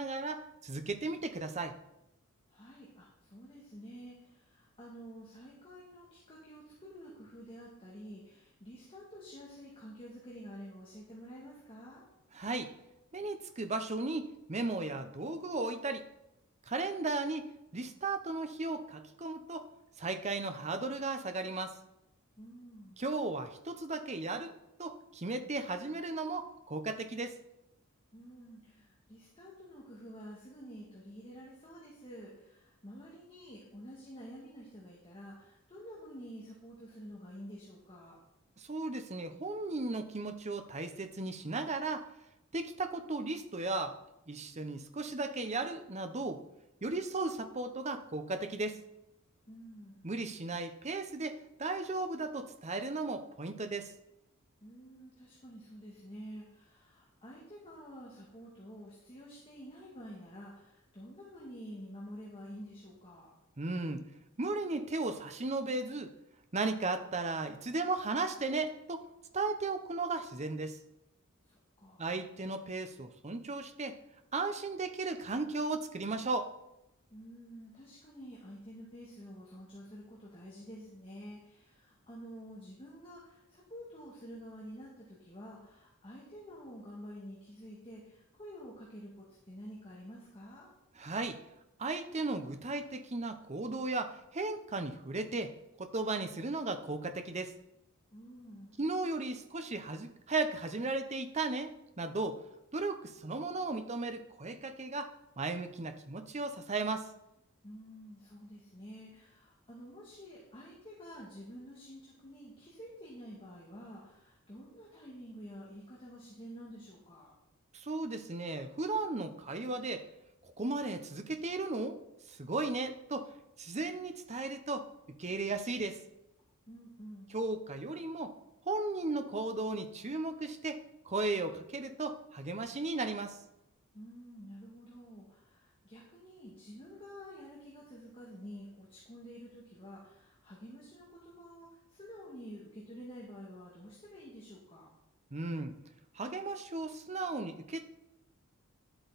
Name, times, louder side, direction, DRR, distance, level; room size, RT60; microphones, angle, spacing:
voice 1, 0.0-1.8 12.3-12.7 13.1-16.0 16.7-19.7 20.0-21.8 23.0-27.4 38.6-42.1 42.5-44.0 44.3-46.4 46.8-48.8 50.0-53.9 63.6-64.0 64.4-66.1 66.5-69.1 69.3-70.8 72.0-74.0 74.3-76.5 91.0-91.4 91.8-95.5 95.8-97.5 98.8-102.4 102.7-107.1 117.7-120.0 120.4-122.0 122.3-123.3 123.6-124.9 125.2-126.0 127.3-128.3 128.7-130.8 131.0-133.4 145.3-145.7 146.1-147.8, right 3 dB, 30° right, 8 dB, 0.8 m, -36 dB
voice 2, 2.5-12.1 22.4-23.0 28.1-38.2 49.5-50.1 54.6-63.3 71.4-72.1 77.1-90.7 98.1-98.8 107.6-117.3 126.7-127.4 133.9-144.9, equal, 25° left, -4 dB, 2.0 m, -49 dB
11.5 x 7.9 x 4.1 m, 0.87 s
head